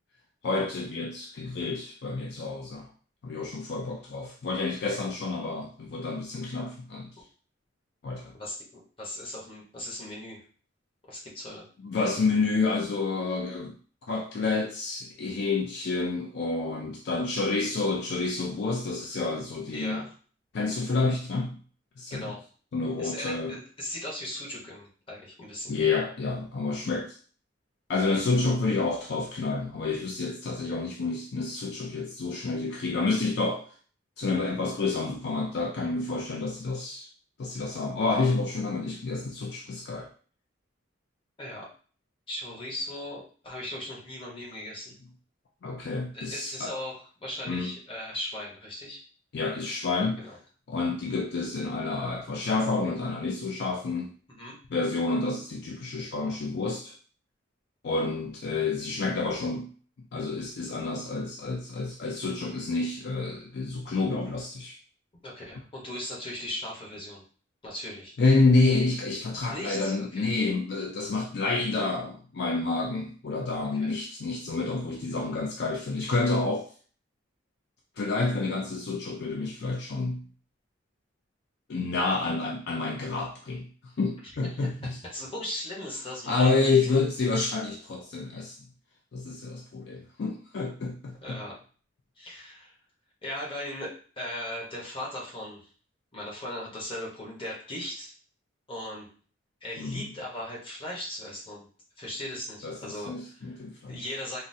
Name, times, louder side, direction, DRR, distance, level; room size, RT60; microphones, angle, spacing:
voice 1, 0.4-2.9 3.2-7.1 8.0-8.3 11.8-13.8 14.1-20.1 20.5-21.6 22.0-22.3 22.7-23.5 25.7-27.2 27.9-33.7 34.2-37.1 37.4-40.1 45.6-46.7 47.5-47.7 49.3-50.3 50.7-54.1 54.7-56.9 57.8-59.7 60.1-64.8 68.2-76.7 78.0-80.2 81.7-85.0 86.3-88.6 89.1-91.4 99.8-100.0 102.6-104.0, left 3 dB, 55° left, 0 dB, 0.4 m, -29 dB
voice 2, 8.3-10.4 11.1-11.6 17.1-17.2 17.5-17.6 19.7-20.1 22.1-22.4 23.0-25.7 41.4-41.7 42.3-45.0 46.1-49.0 50.2-50.4 54.3-54.6 65.2-67.2 67.6-68.2 69.5-70.3 73.7-73.9 84.6-86.8 91.2-91.6 92.2-92.7 93.2-95.6 96.1-98.1 98.7-99.1 99.6-101.7 102.0-103.4 103.9-104.5, left 1 dB, 25° left, -4 dB, 0.9 m, -38 dB
3.8 x 2.0 x 2.6 m, 0.41 s
head